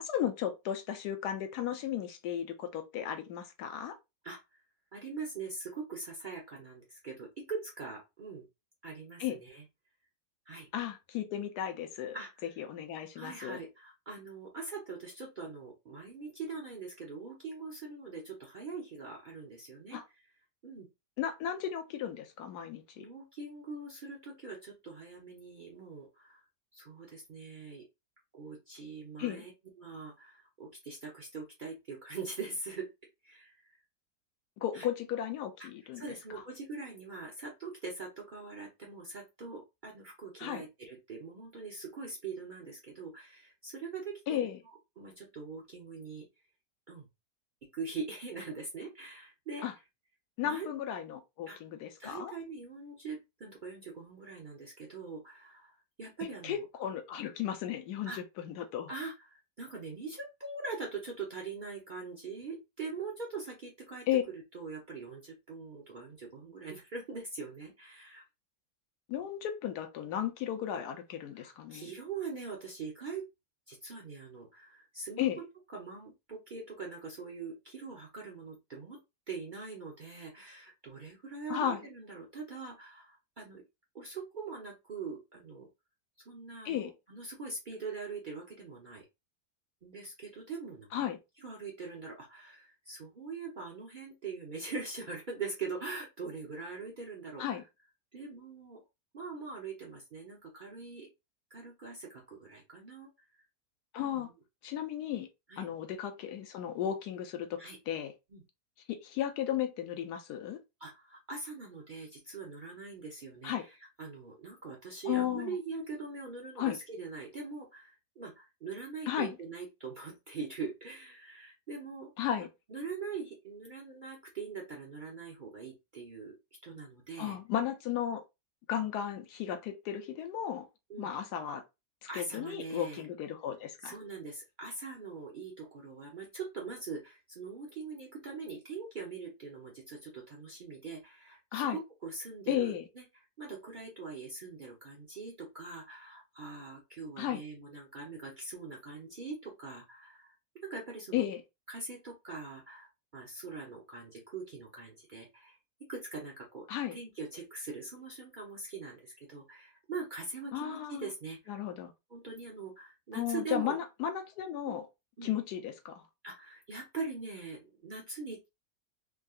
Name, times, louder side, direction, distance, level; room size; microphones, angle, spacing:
voice 1, 0.0-3.9 9.2-9.4 10.7-12.2 12.6-13.6 19.9-20.0 21.2-23.0 29.2-29.4 34.6-36.0 40.4-40.6 44.3-44.6 49.6-49.7 50.4-52.3 56.4-58.9 64.1-64.2 69.1-71.9 75.2-75.4 81.5-81.8 86.6-86.9 90.9-91.2 97.4-97.6 103.9-104.3 104.6-105.3 105.6-107.6 107.9-108.1 108.9-110.6 113.4-113.6 115.1-115.5 116.6-116.8 119.1-119.3 122.2-122.5 127.2-128.2 128.7-130.7 131.0-131.6 132.0-133.9 141.5-141.8 142.5-142.8 147.2-147.4 151.1-151.4 156.7-157.0 160.5-161.1 161.5-161.9 163.1-164.9 165.2-166.0, left 10 dB, 80° left, 1.2 m, -34 dB
voice 2, 4.9-8.4 8.8-9.6 10.5-10.7 12.1-12.3 13.1-20.0 20.6-20.9 23.0-26.4 26.7-27.8 28.3-29.5 29.8-32.9 33.2-33.8 34.7-34.9 35.6-35.7 35.9-44.4 44.6-46.3 46.9-47.1 47.7-49.6 50.4-50.7 51.5-51.6 52.0-56.6 58.0-58.2 58.9-68.2 71.3-73.2 73.7-75.3 75.7-79.0 79.3-83.6 83.9-85.7 86.3-89.0 89.8-90.9 91.4-97.6 98.1-98.8 99.1-101.1 101.5-103.1 104.0-104.3 105.5-105.6 107.6-107.8 108.3-108.4 110.8-122.1 122.7-126.4 126.6-127.4 130.9-131.1 132.1-133.0 133.8-143.0 143.4-151.2 151.7-155.6 155.9-161.6 162.1-163.8 164.7-164.8 165.2-165.3 166.2-168.5, right 4 dB, 45° right, 0.6 m, -42 dB
3.5 x 2.3 x 2.3 m
omnidirectional pair, 1.7 m